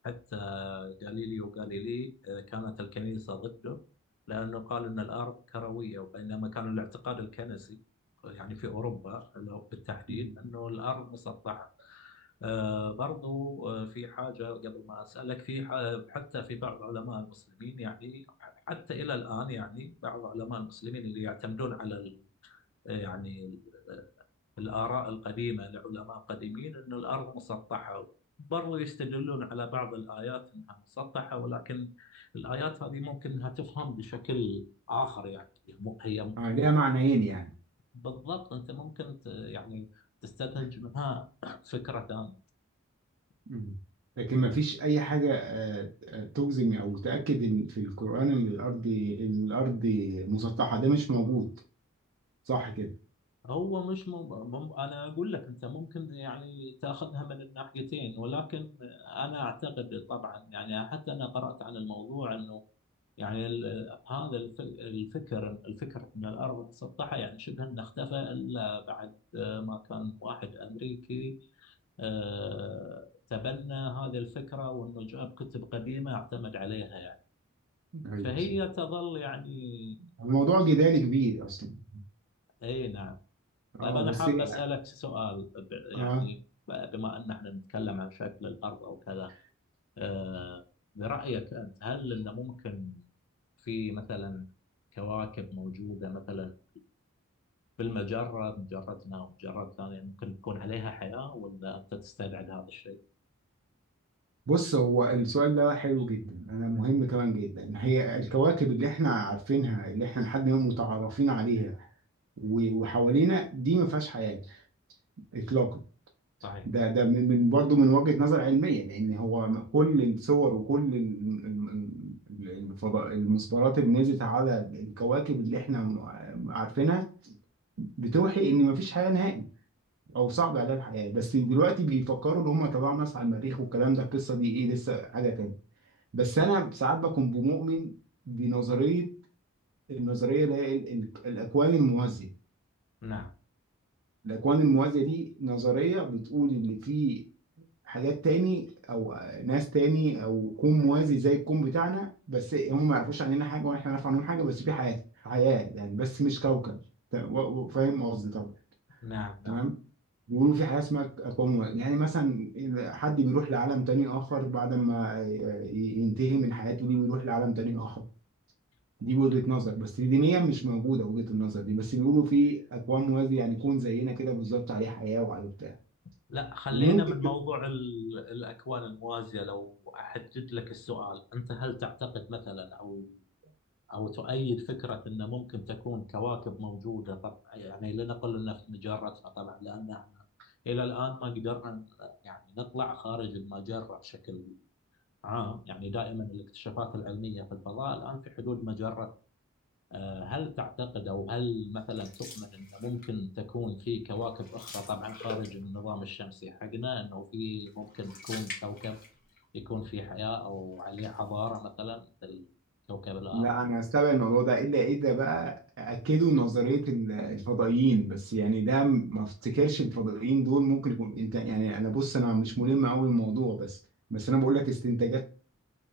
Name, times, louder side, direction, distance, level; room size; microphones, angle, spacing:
voice 1, 0.0-3.8 4.3-7.8 8.2-22.6 22.8-24.0 24.6-28.1 28.5-30.6 31.0-36.7 37.9-39.9 40.2-42.3 53.4-62.6 63.2-71.3 71.6-77.2 78.2-80.0 82.6-83.2 83.8-86.4 86.7-89.3 90.0-90.6 90.9-93.1 93.6-94.5 94.9-96.6 97.8-103.0 116.4-116.7 143.0-143.3 159.0-159.6 176.3-183.2 183.9-190.0 190.4-194.5 195.2-199.1 199.9-209.0 209.5-212.5 212.9-213.5, left 5 dB, 80° left, 0.4 m, -37 dB
voice 2, 36.4-37.5 43.5-43.7 44.2-51.5 52.5-52.9 77.9-78.3 80.2-81.8 83.8-84.6 85.9-86.3 104.5-111.8 112.4-114.6 115.3-115.8 116.6-127.3 127.8-129.5 130.1-135.5 136.1-137.9 138.3-139.1 139.9-142.3 144.2-147.2 147.9-155.0 155.2-156.8 157.1-158.5 159.5-159.7 160.3-168.0 169.0-175.7 176.7-177.0 213.3-223.8 224.1-225.2, right 3 dB, 65° right, 0.5 m, -27 dB
sound 1, 201.9-203.2 203.6-203.9 204.1-205.9 207.6-209.4 209.8-209.9 210.7-211.6, left 3 dB, 45° left, 0.8 m, -46 dB
2.8 x 2.4 x 3.1 m
head